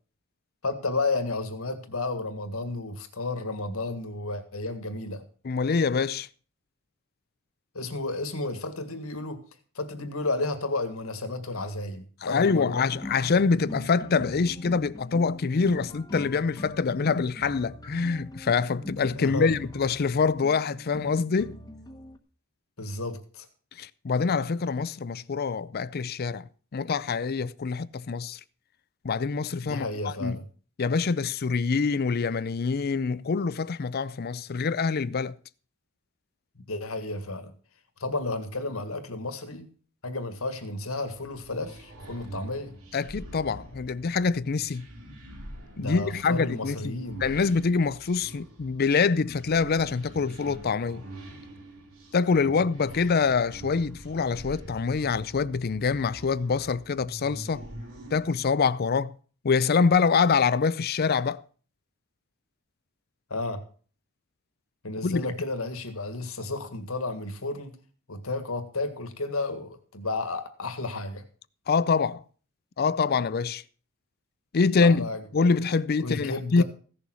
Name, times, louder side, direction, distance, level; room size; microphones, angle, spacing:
voice 1, 0.6-5.2 7.7-9.4 9.8-13.0 19.2-19.5 22.8-23.5 29.6-30.4 36.7-37.5 38.0-39.7 40.0-42.7 45.8-47.2 63.3-63.6 64.8-67.8 68.1-71.2 74.8-75.2 76.0-76.6, left 2 dB, 80° left, 1.8 m, -32 dB
voice 2, 5.4-6.3 12.2-21.6 23.8-26.5 26.7-28.4 29.0-30.4 30.8-35.4 42.9-44.9 45.8-46.9 47.2-51.0 52.1-57.6 58.1-59.1 59.4-61.4 65.0-65.3 71.7-72.2 72.8-73.6 74.5-76.6, left 5 dB, 45° left, 0.5 m, -25 dB
sound 1, 12.9-22.2, left 1 dB, 20° left, 1.1 m, -42 dB
sound 2, 41.1-58.5, right 1 dB, 85° right, 3.9 m, -45 dB
15.5 x 6.9 x 6.3 m
head